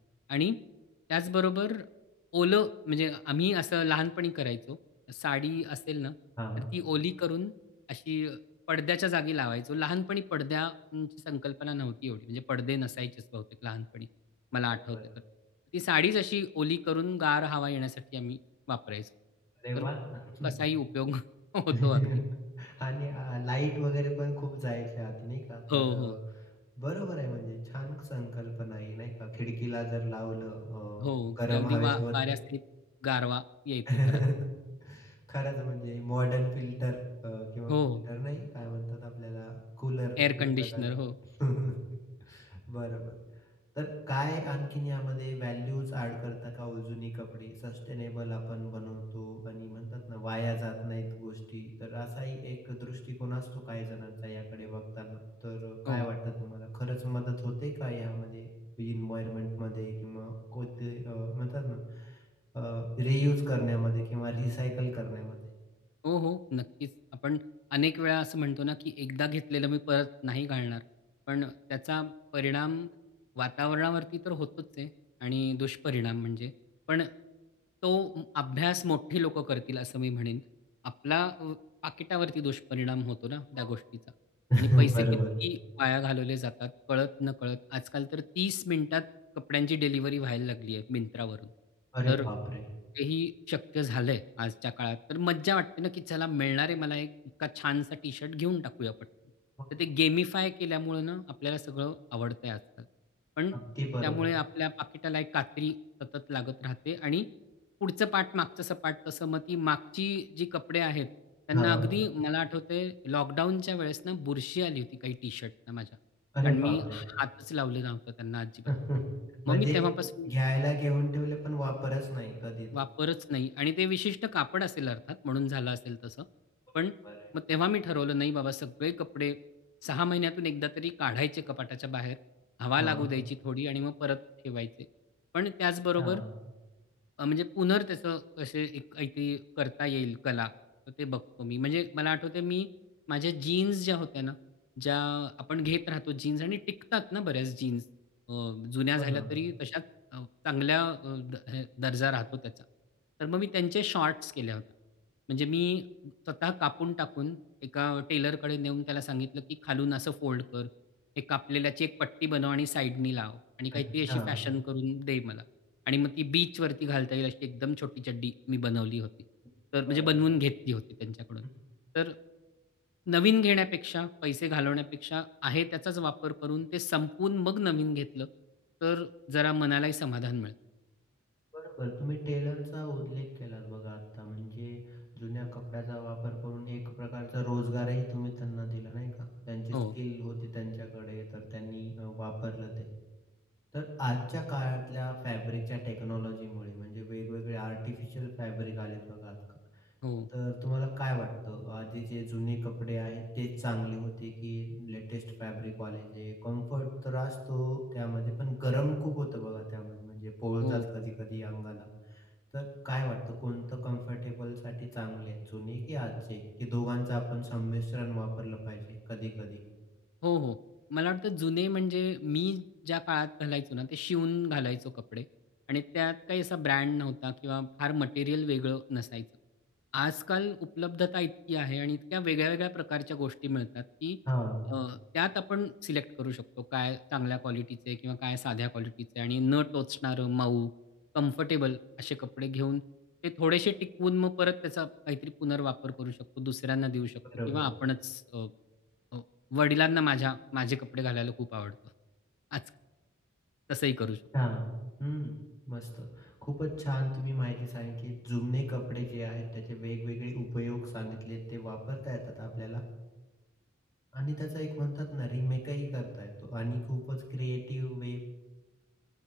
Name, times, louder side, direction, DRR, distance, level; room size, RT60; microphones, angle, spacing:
voice 1, 1.1-1.8 2.3-4.8 5.1-6.1 6.7-7.5 7.9-8.4 8.7-14.1 14.5-15.0 15.7-18.4 18.7-19.1 19.8-19.9 20.4-21.2 21.5-22.0 25.7-26.2 31.0-32.6 33.0-33.8 37.7-38.0 40.2-41.2 55.9-56.1 66.0-66.9 67.2-67.4 67.7-70.8 71.3-72.9 73.4-74.5 74.8-74.9 75.2-76.5 76.9-77.1 77.8-80.4 80.8-81.6 81.8-83.8 84.6-84.9 85.4-89.0 89.5-91.4 92.1-92.3 93.0-97.1 97.4-98.9 99.7-102.6 103.4-103.5 104.0-107.3 107.8-111.1 111.5-115.9 116.4-118.6 119.5-120.3 122.7-126.3 126.7-126.9 127.3-129.4 129.8-132.2 132.6-134.2 134.4-134.7 135.3-136.2 137.2-140.5 141.0-142.7 143.1-144.4 144.8-147.8 148.3-149.8 150.1-152.5 153.2-154.6 155.3-157.4 157.7-160.7 161.2-165.4 165.9-169.1 169.7-171.4 171.9-172.1 173.1-178.3 178.8-180.5 189.7-189.9 200.0-200.3 210.6-210.8 220.2-220.6 220.9-225.3 225.7-229.2 229.9-234.2 234.7-240.7 241.1-242.8 243.2-247.1 247.5-248.5 249.1-249.2 249.5-251.8 252.5-252.6 253.7-254.2, left 7 dB, 90° left, 16 dB, 0.4 m, -31 dB
voice 2, 19.6-20.5 21.7-22.2 22.6-26.2 26.8-32.3 33.9-34.5 34.8-40.2 40.7-40.9 41.4-41.8 42.2-43.1 43.7-58.5 58.8-62.2 62.5-65.4 83.5-83.7 84.5-85.3 91.9-92.7 103.5-104.1 111.5-111.9 116.3-117.0 118.6-119.0 119.4-119.8 120.3-122.7 127.0-127.3 132.8-133.1 135.9-136.3 149.0-149.3 163.7-163.8 164.1-164.3 169.9-170.2 181.5-192.9 193.7-199.3 200.3-212.2 212.5-219.6 234.3-234.6 247.4-247.7 254.3-254.7 255.0-255.3 255.7-262.8 264.1-268.2, equal, 15° left, -1 dB, 4.5 m, -34 dB
25.5 x 16.0 x 3.0 m, 1.1 s
head